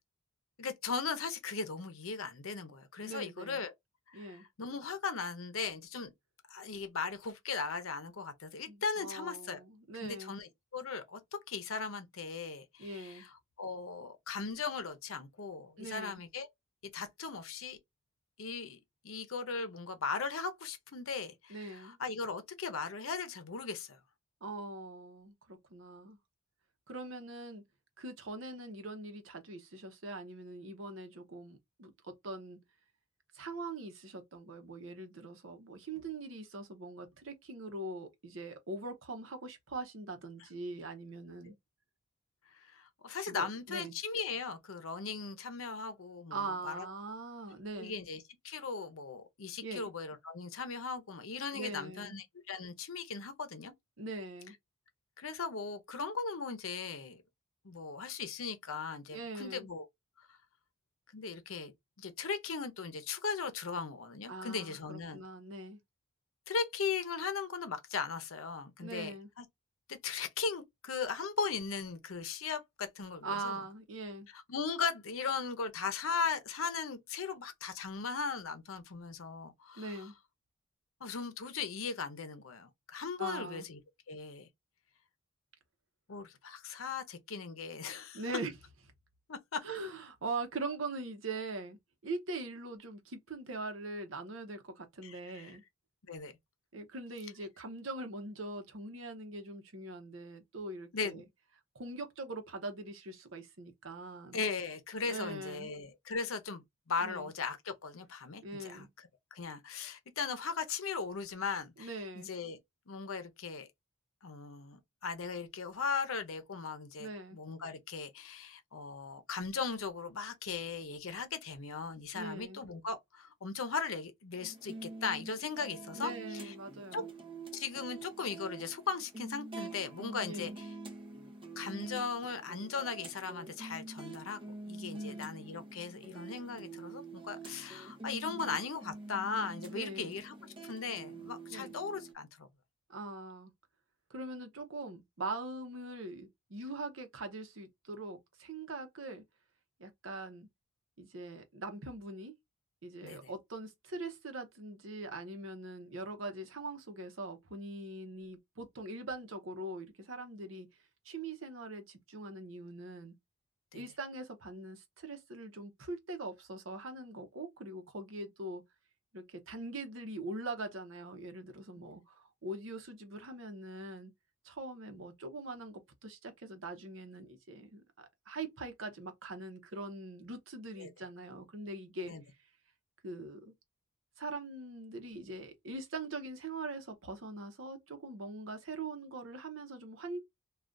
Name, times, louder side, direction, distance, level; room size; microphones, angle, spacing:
voice 1, 0.6-3.7 4.1-6.1 6.5-9.6 10.0-11.2 11.5-13.3 13.6-16.5 16.9-17.8 18.4-18.8 19.0-24.0 41.4-41.5 42.5-46.8 47.8-53.7 55.2-57.2 57.6-59.8 61.1-65.2 66.5-69.5 69.9-73.6 74.3-79.9 81.0-83.8 84.1-84.5 86.1-88.2 89.3-89.6 95.0-95.6 96.1-96.3 100.9-101.2 104.3-108.9 109.3-111.9 112.3-112.6 112.9-113.7 114.2-126.5 126.9-127.0 127.5-130.7 131.6-134.4 134.7-140.3 140.6-142.5 153.0-153.2 163.7-163.8 180.8-180.9 182.0-182.2, left 5 dB, 80° left, 0.7 m, -38 dB
voice 2, 3.0-3.6 4.1-4.4 8.7-10.4 12.8-13.2 15.8-16.2 21.5-22.0 24.4-26.2 26.9-27.6 28.0-32.6 33.3-41.5 43.3-44.0 46.3-48.0 49.6-49.9 51.5-52.1 54.0-54.5 59.1-59.7 64.3-65.8 68.8-69.3 73.2-74.3 79.7-80.1 83.2-83.7 88.1-88.5 89.6-91.8 92.0-95.6 96.7-101.2 101.7-104.4 105.1-105.7 107.0-107.3 108.4-108.9 111.8-112.3 117.0-117.4 122.1-122.6 125.9-127.1 130.3-130.6 134.9-135.3 138.3-138.5 139.7-140.1 141.5-141.7 142.9-143.5 144.1-149.2 149.8-150.5 151.0-152.3 152.8-160.7 161.0-163.2 163.7-168.6 169.1-174.1 174.4-182.1 183.0-183.5 184.2-190.2, right 2 dB, 70° right, 0.8 m, -42 dB
sound 1, 124.3-142.1, right 3 dB, 25° right, 0.7 m, -47 dB
2.5 x 2.4 x 3.4 m
head